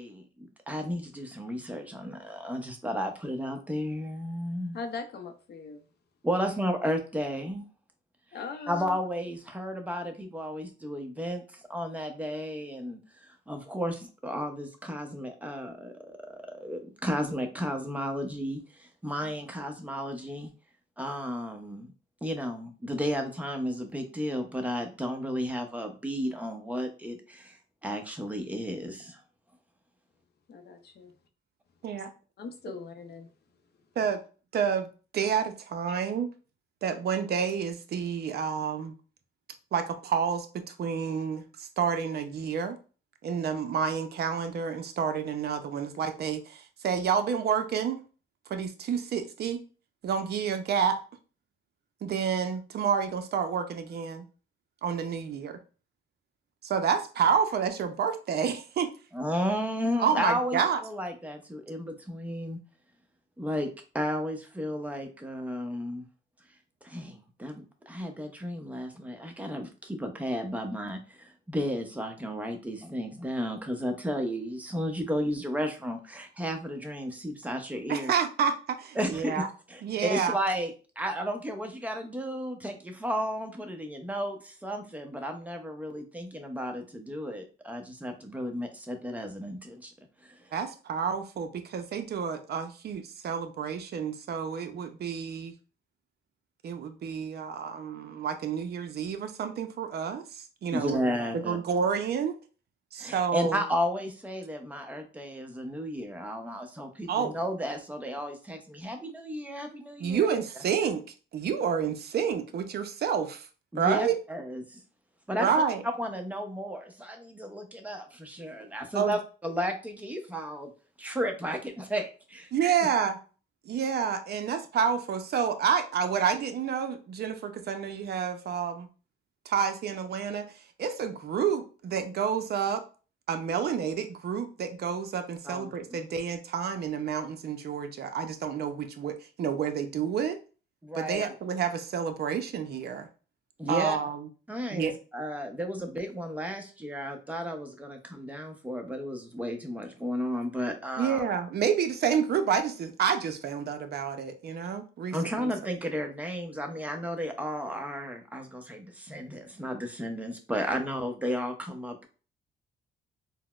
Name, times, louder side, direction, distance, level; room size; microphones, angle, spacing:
voice 1, 0.0-4.8 6.2-7.7 8.7-20.5 21.0-21.9 22.2-29.2 59.1-62.6 63.4-66.1 66.8-78.1 79.0-89.9 90.2-90.5 100.7-101.6 103.0-110.3 113.7-114.8 115.3-115.6 116.0-120.7 121.0-122.5 135.4-135.7 140.8-141.4 143.6-144.0 144.5-151.2 155.1-162.1, equal, 5° right, 0.7 m, -33 dB
voice 2, 4.7-5.8 8.3-9.0 19.2-19.3 30.5-31.1 32.4-33.3 35.9-36.0, left 5 dB, 55° left, 0.6 m, -40 dB
voice 3, 34.5-36.3 36.8-38.9 39.7-42.8 43.2-48.0 48.5-49.6 50.0-51.0 52.0-54.3 54.8-55.6 56.6-58.9 60.0-60.8 77.9-79.5 79.8-80.3 90.5-95.5 96.6-102.4 102.9-103.6 107.1-107.3 110.0-111.0 111.3-113.5 113.8-114.2 115.4-115.8 118.9-119.1 122.5-123.2 123.7-128.9 129.5-130.5 130.8-132.8 133.3-140.4 140.9-143.1 143.7-144.2 144.7-144.9 151.0-155.5, right 7 dB, 55° right, 0.5 m, -29 dB
3.9 x 2.1 x 2.3 m
cardioid pair, 90°, 20 cm